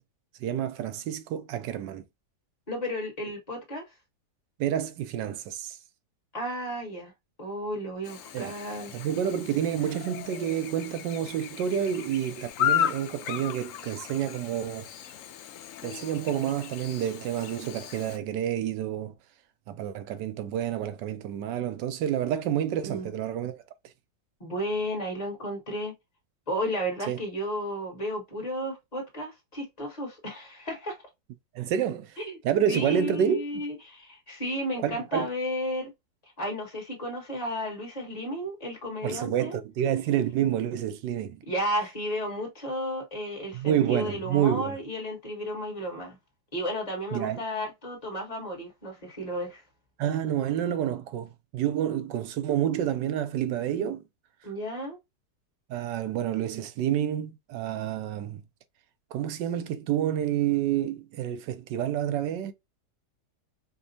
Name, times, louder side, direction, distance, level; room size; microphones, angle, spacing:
voice 1, 0.4-2.0 4.6-5.8 8.3-8.5 8.9-14.9 15.8-19.1 19.7-23.6 27.1-27.2 31.5-32.2 32.4-33.6 34.8-35.3 39.0-41.4 43.5-44.8 47.1-47.4 50.0-54.0 55.7-58.4 59.1-62.5, right 10 dB, 80° right, 1.3 m, -29 dB
voice 2, 2.7-3.9 6.3-7.1 7.4-8.9 22.8-23.1 24.4-25.9 26.5-31.0 32.2-32.4 32.7-35.9 36.4-39.6 41.5-46.2 46.5-49.6 54.4-55.0, equal, 25° left, 1.4 m, -33 dB
Chirp tweet / Buzz, 8.0-18.2, left 10 dB, 75° left, 0.7 m, -35 dB
5.2 x 2.4 x 2.6 m
omnidirectional pair, 1.9 m